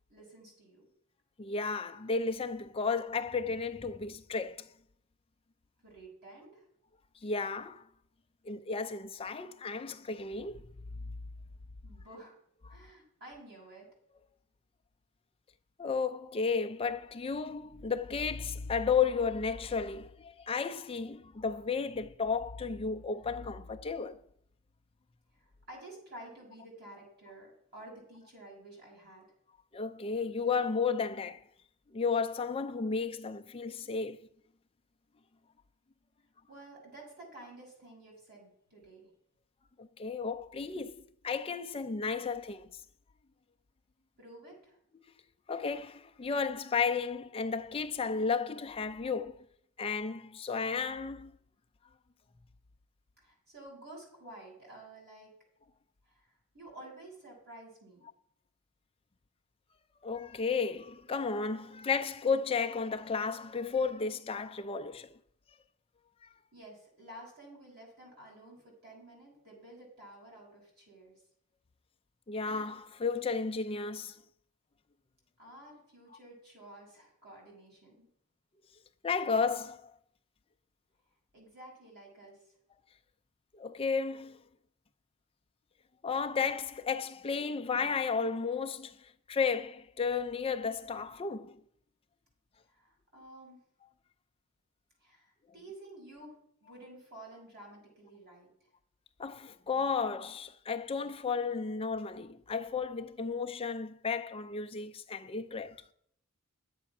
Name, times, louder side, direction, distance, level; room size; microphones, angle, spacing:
voice 1, 0.1-0.9 5.8-6.6 11.8-12.4 12.7-13.9 25.7-29.2 36.5-39.1 44.2-44.8 53.2-55.3 56.1-56.3 56.5-58.0 66.5-71.2 75.4-78.1 81.3-82.6 92.7-93.6 95.0-96.3 96.6-98.5, right 1 dB, 50° right, 6.3 m, -51 dB
voice 2, 1.4-4.7 7.2-7.8 8.5-10.7 15.8-24.2 29.7-31.4 31.9-34.2 39.8-42.8 45.5-49.4 49.8-51.3 60.0-65.1 72.3-74.2 79.0-79.9 83.6-84.4 86.0-91.6 99.2-105.7, left 5 dB, 25° left, 0.4 m, -33 dB
11.0 x 8.4 x 6.0 m
head